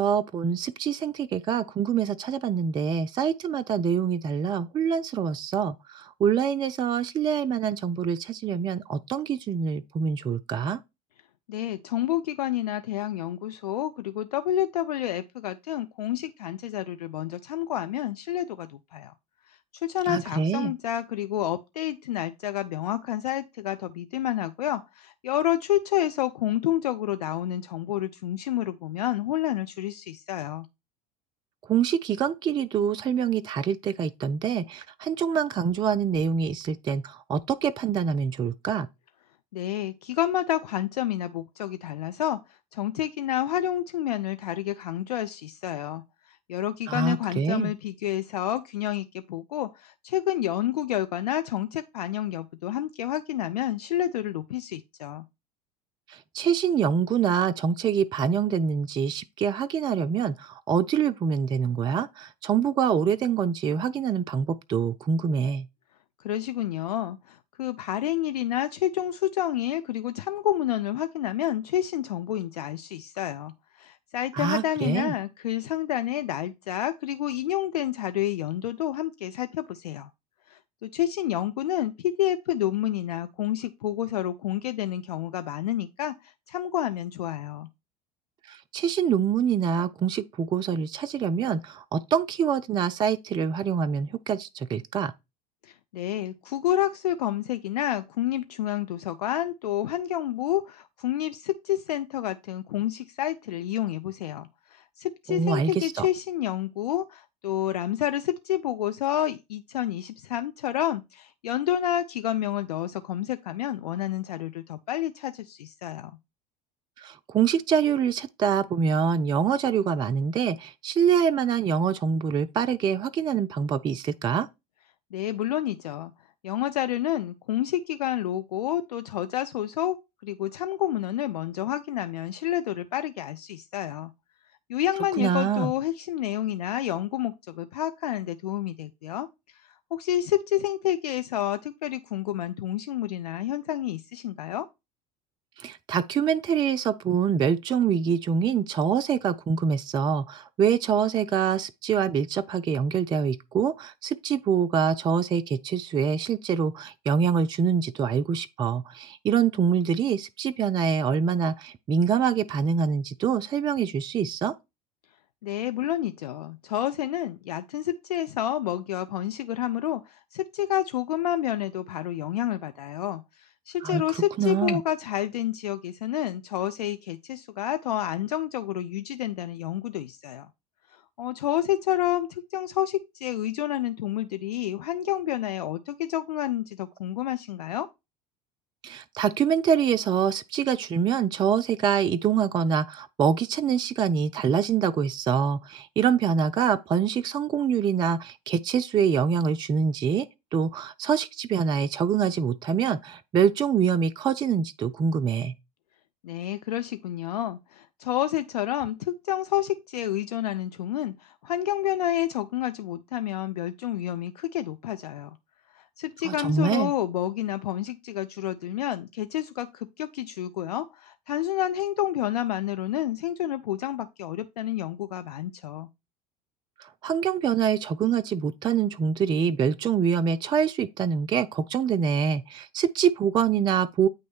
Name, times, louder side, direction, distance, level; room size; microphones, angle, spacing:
voice 1, 0.0-10.8 20.1-20.7 31.7-38.9 46.9-47.7 56.1-65.7 74.3-75.1 88.5-95.1 105.3-106.1 117.0-124.5 135.2-135.7 145.6-164.5 173.8-174.8 188.8-200.3 200.5-205.5 216.2-216.9 226.8-234.1, right 7 dB, 20° right, 0.3 m, -25 dB
voice 2, 11.5-19.1 19.5-30.7 39.5-42.4 42.7-46.0 46.3-55.2 66.2-80.1 80.5-87.7 95.6-116.1 125.1-126.1 126.4-130.0 130.2-134.1 134.7-139.3 139.6-144.7 165.4-180.5 180.9-187.9 206.2-215.4 215.7-225.9, left 12 dB, 70° left, 0.4 m, -29 dB
8.5 x 3.1 x 4.3 m
figure-of-eight pair, 70°, 21 cm